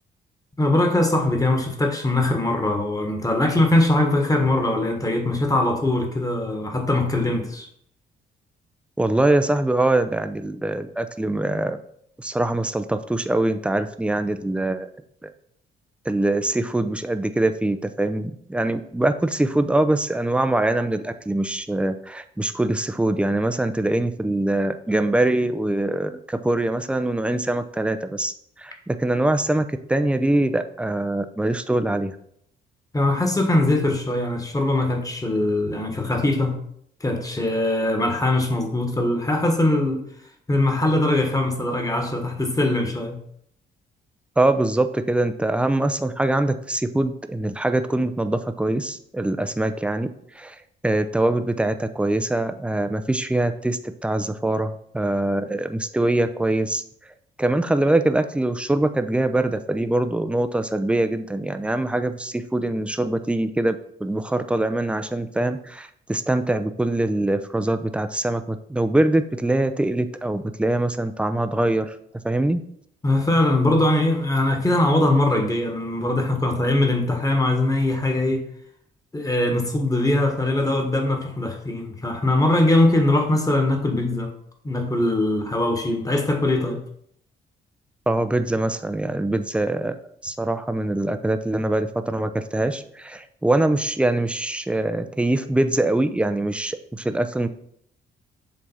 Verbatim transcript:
بركة يا صاحبي كده ما شفتكش من آخر مرة. هو أنت الأكل ما كانش عاجبك آخر مرة ولا إيه؟ أنت جيت مشيت على طول كده حتى ما اتكلمتش. والله يا صاحبي اه يعني ال- الاكل ما- الصراحه ما استلطفتوش قوي. انت عارفني يعني ال- ال- السي فود مش قد كده فيه، انت فاهم؟ يعني باكل سي فود اه بس انواع معينه من الاكل، مش مش كل السي فود. يعني مثلا تلاقيني في الجمبري وكابوريا مثلا ونوعين سمك ثلاثه بس، لكن انواع السمك التانية دي لا، آه، ماليش تقول عليها. أنا حاسه كان زفر شوية، يعني الشوربة ما كانتش يعني كانت خفيفة، كانتش ملحها مش مظبوط، فالحقيقة حاسس إن إن المحل درجة خمسة درجة عشرة تحت السلم شوية. اه بالظبط كده. انت اهم اصلا حاجه عندك في السي فود ان الحاجه تكون متنضفه كويس، الاسماك يعني. آه، التوابل بتاعتها كويسة، آه، مفيش فيها التيست بتاع الزفارة، آه، مستوية كويس. كمان خلي بالك الأكل والشوربة كانت جاية باردة، فدي برضو نقطة سلبية جدا. يعني أهم حاجة في السي فود إن الشوربة تيجي كده بالبخار طالع منها، عشان فاهم تستمتع بكل الإفرازات بتاعة السمك. لو بردت بتلاقيها تقلت أو بتلاقيها مثلا طعمها اتغير. أنت فاهمني؟ أنا فعلا برضه يعني إيه، يعني أكيد هنعوضها المرة الجاية، لأن المرة دي إحنا كنا طالعين من الامتحان وعايزين أي حاجة إيه آه، نصد بيها، فليلة ده قدامنا فاحنا داخلين، فاحنا المرة الجاية ممكن نروح مثلا ناكل بيتزا، ناكل حواوشي. انت عايز تاكل ايه طيب؟ اه بيتزا مثلا. يعني البيتزا الصراحة من الأكلات اللي أنا بقالي فترة ما أكلتهاش. وأنا مش يعني مش آه، كيف بيتزا قوي، يعني مش مش الأكل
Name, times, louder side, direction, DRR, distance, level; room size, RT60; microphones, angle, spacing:
voice 1, 0.6-7.7 32.9-36.6 37.0-40.0 40.5-43.2 73.0-78.4 79.1-84.3 84.6-86.8, left 1 dB, 15° left, 4 dB, 1.6 m, -21 dB
voice 2, 9.0-11.8 12.2-14.9 15.2-15.3 16.1-32.2 44.4-50.1 50.3-50.6 50.8-57.1 57.4-71.9 72.2-72.6 88.1-97.5, right 1 dB, 5° right, 9 dB, 0.6 m, -23 dB
7.6 x 3.4 x 5.5 m, 0.67 s
cardioid pair, 90°, 20 cm